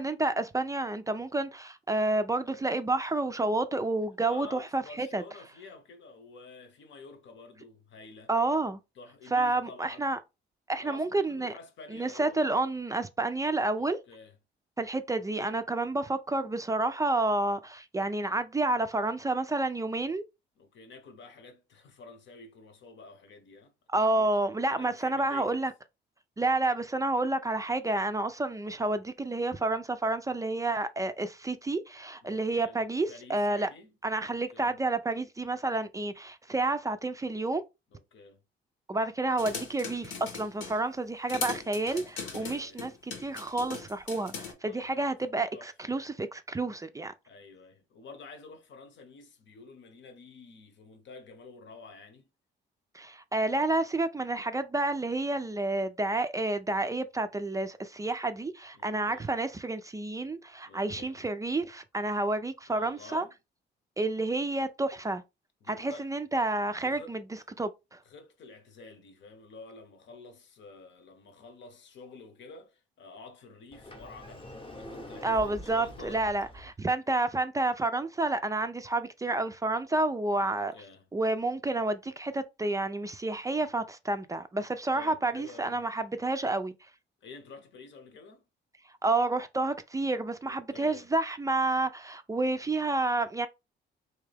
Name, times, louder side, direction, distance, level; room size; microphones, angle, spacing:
voice 1, 0.0-5.2 8.3-8.8 9.3-10.2 10.7-11.5 11.9-14.0 14.8-20.2 23.9-25.7 26.4-33.7 34.0-37.6 38.9-47.1 52.9-63.3 64.0-65.2 65.7-67.2 67.6-68.0 75.2-80.7 81.1-86.7 89.0-93.5, right 2 dB, 15° right, 0.4 m, -30 dB
voice 2, 4.3-8.3 8.9-10.2 10.8-12.5 13.8-14.3 20.6-23.7 24.0-24.3 24.6-25.7 28.6-29.0 32.2-33.9 34.2-34.8 37.9-38.4 42.3-42.9 44.7-45.1 45.5-45.7 47.3-52.3 58.7-59.3 60.7-61.2 62.7-63.3 65.6-66.1 66.8-67.2 68.0-76.3 80.4-81.1 84.9-85.8 87.2-88.4 90.4-91.1, left 3 dB, 70° left, 1.0 m, -50 dB
sound 1, 39.4-40.8 41.3-44.5, left 5 dB, 90° left, 1.1 m, -39 dB
Sliding door, 73.7-76.7, left 1 dB, 25° left, 0.8 m, -45 dB
3.4 x 2.8 x 3.3 m
cardioid pair, 90°, 20 cm